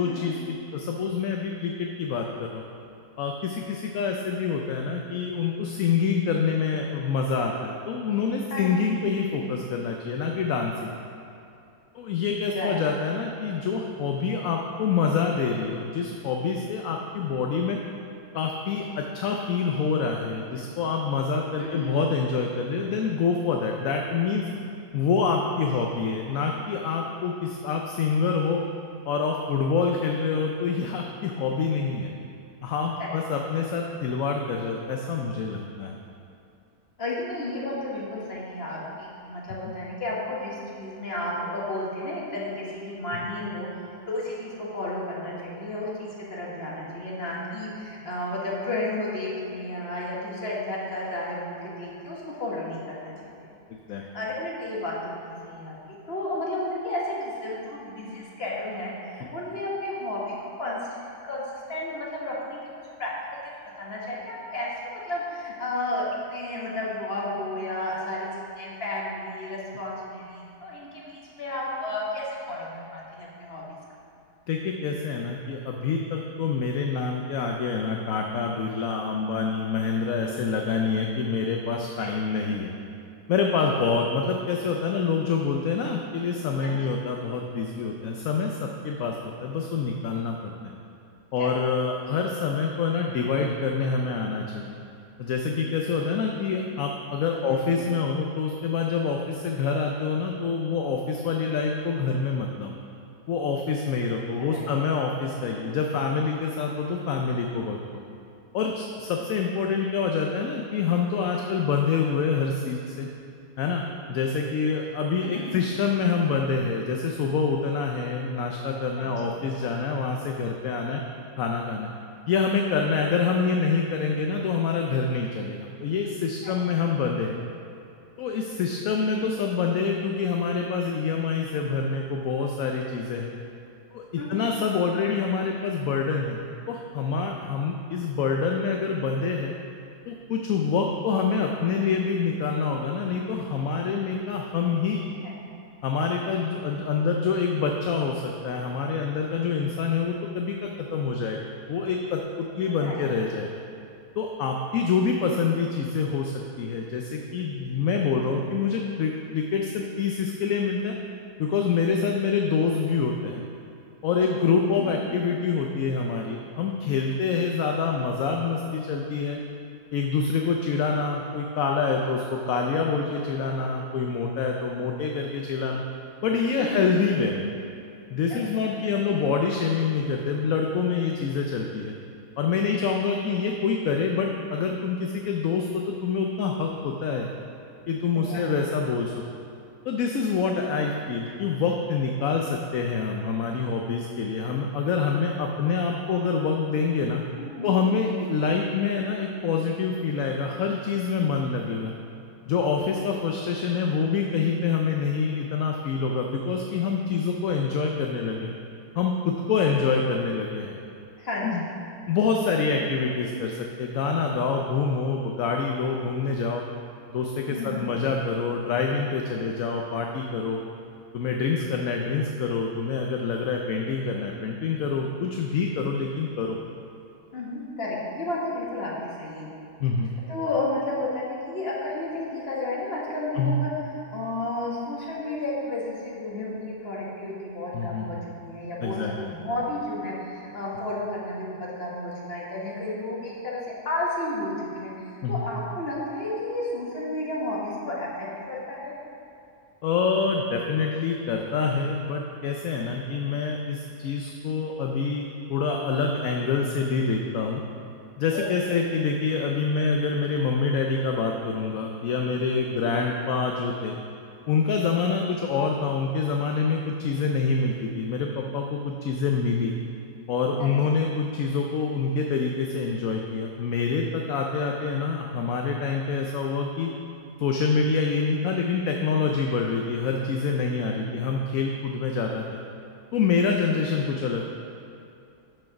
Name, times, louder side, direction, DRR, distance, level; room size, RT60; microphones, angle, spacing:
voice 1, 0.0-2.6 3.2-10.9 11.9-17.8 18.3-24.5 24.9-28.6 29.1-32.1 32.6-35.9 53.7-54.0 74.5-82.7 83.3-90.5 91.3-94.8 95.2-102.7 103.3-108.0 108.5-113.1 113.6-113.8 114.1-121.0 121.4-121.9 122.3-127.4 128.2-133.3 133.9-136.4 136.7-139.5 140.1-145.0 145.8-151.4 151.7-153.5 154.2-160.9 161.4-163.4 164.0-169.4 169.9-175.8 176.2-177.4 178.1-181.9 182.4-187.3 187.9-189.1 189.8-197.2 197.6-201.9 202.5-208.5 209.0-210.7 211.4-211.7 212.1-216.6 217.1-220.6 221.1-226.6 229.8-230.1 233.4-233.6 237.7-238.1 238.8-239.3 245.2-245.5 249.8-257.6 258.2-264.0 264.5-269.8 270.3-276.9 277.4-282.6 283.1-284.5, left 5 dB, 70° left, 2 dB, 0.9 m, -26 dB
voice 2, 12.5-12.8 21.6-22.0 33.0-33.1 37.0-53.4 54.1-62.6 63.0-63.1 63.4-63.5 63.8-68.3 68.6-73.6 82.0-82.5 83.8-83.9 86.6-86.8 91.4-91.5 97.4-97.6 104.4-104.7 105.5-105.7 115.2-115.5 119.0-119.1 126.4-126.6 134.2-134.5 144.9-145.4 152.7-153.0 164.2-165.1 176.6-176.8 178.3-178.7 179.0-179.2 188.1-188.5 197.4-197.7 211.2-211.5 217.5-217.9 227.3-229.5 230.3-233.7 234.1-248.9 258.3-258.7 262.7-262.9 270.6-270.8, left 2 dB, 40° left, -5 dB, 1.6 m, -32 dB
6.6 x 6.3 x 5.8 m, 2.6 s
omnidirectional pair, 1.7 m